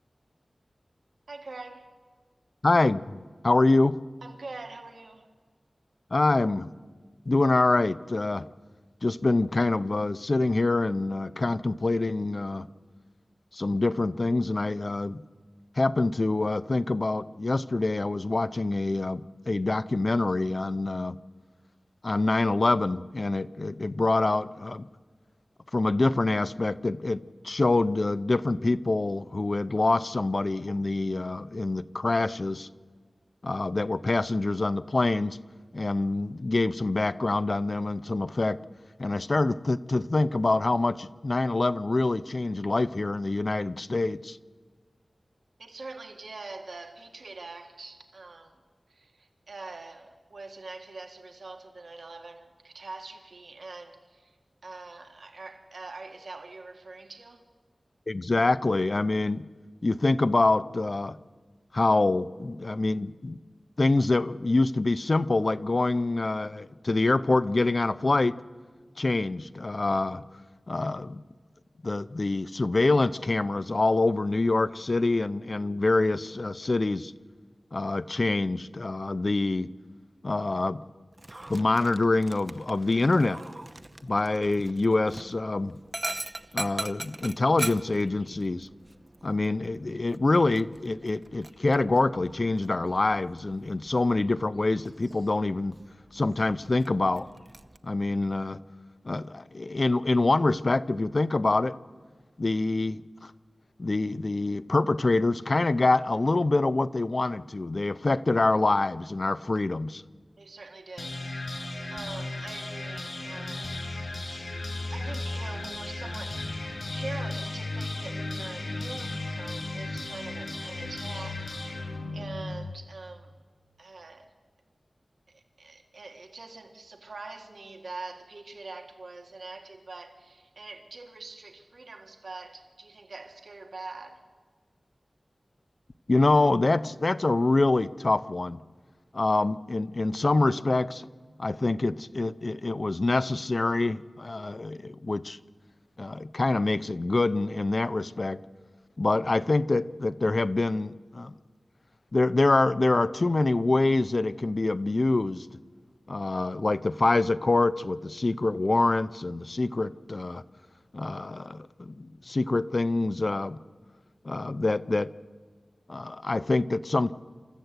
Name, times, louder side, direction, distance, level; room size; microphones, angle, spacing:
voice 1, 1.3-1.9 4.2-5.3 45.6-48.6 48.9-54.4 54.6-57.4 110.4-111.5 111.9-114.5 114.9-123.3 123.8-124.3 125.3-134.2, right 3 dB, 85° right, 1.7 m, -44 dB
voice 2, 2.6-4.0 6.1-6.7 7.3-8.5 9.0-12.7 13.5-15.2 15.8-21.2 22.0-24.9 25.7-32.7 33.4-35.4 35.7-38.6 39.0-44.4 58.1-59.5 59.8-61.2 61.7-63.4 63.8-68.4 69.0-70.2 70.7-71.2 71.8-77.1 77.7-79.7 80.2-80.8 81.5-83.4 84.0-85.7 86.5-88.7 89.2-95.7 96.1-97.3 97.8-98.6 99.0-101.8 102.4-103.3 103.8-110.0 136.1-138.6 139.1-141.1 141.4-145.4 146.0-148.4 149.0-151.3 152.1-155.5 156.1-160.4 160.9-163.6 164.2-165.1 165.9-167.1, left 2 dB, 55° left, 0.6 m, -25 dB
Dog, 81.1-97.8, right 1 dB, 35° right, 0.8 m, -42 dB
sound 1, 111.0-122.9, left 2 dB, 70° left, 5.2 m, -35 dB
28.0 x 13.5 x 7.9 m
cardioid pair, 40°, 0 cm